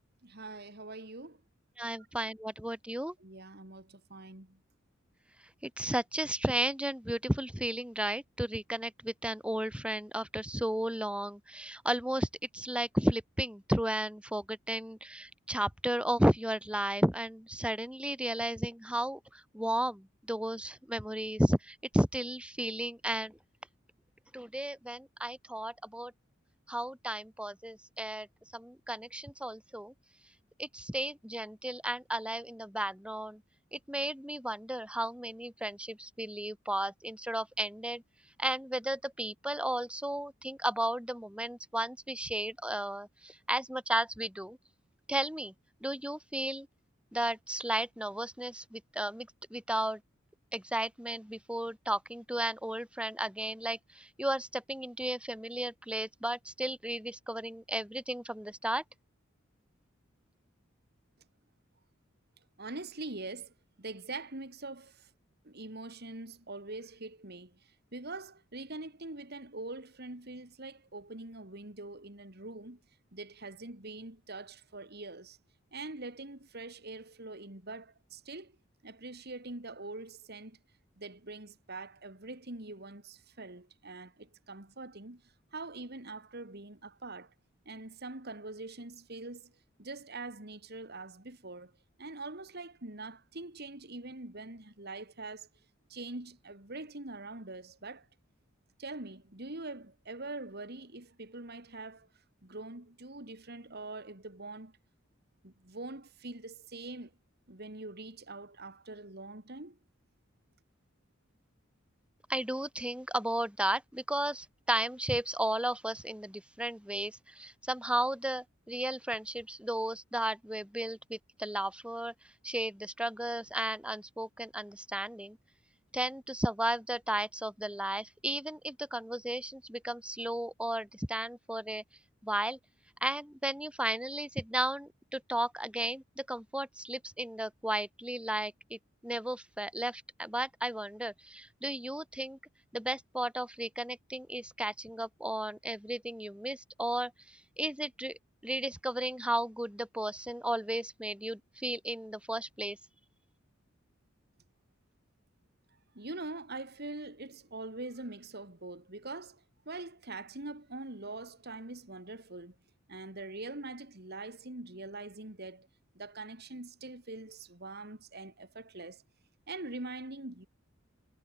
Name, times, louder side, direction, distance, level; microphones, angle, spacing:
voice 1, 0.2-1.4 3.2-4.6 62.6-65.1 65.4-67.5 67.9-72.8 73.1-75.4 75.7-78.5 78.8-80.6 81.0-85.2 85.5-87.3 87.6-89.5 89.8-91.7 92.0-95.5 95.9-98.1 98.8-102.1 102.4-104.7 105.4-107.1 107.5-109.8 155.9-159.4 159.7-162.5 162.9-165.7 165.9-169.0 169.5-170.5, right 2 dB, 55° right, 3.3 m, -43 dB
voice 2, 1.8-3.1 5.6-12.3 12.5-23.4 24.3-26.1 26.7-28.3 28.5-29.9 30.6-33.4 33.7-38.0 38.4-44.6 45.1-45.5 45.8-46.7 47.1-50.0 50.5-58.8 112.3-122.1 122.4-125.4 125.9-131.8 132.2-132.6 133.0-142.4 142.7-152.8, right 1 dB, 5° right, 4.1 m, -34 dB
head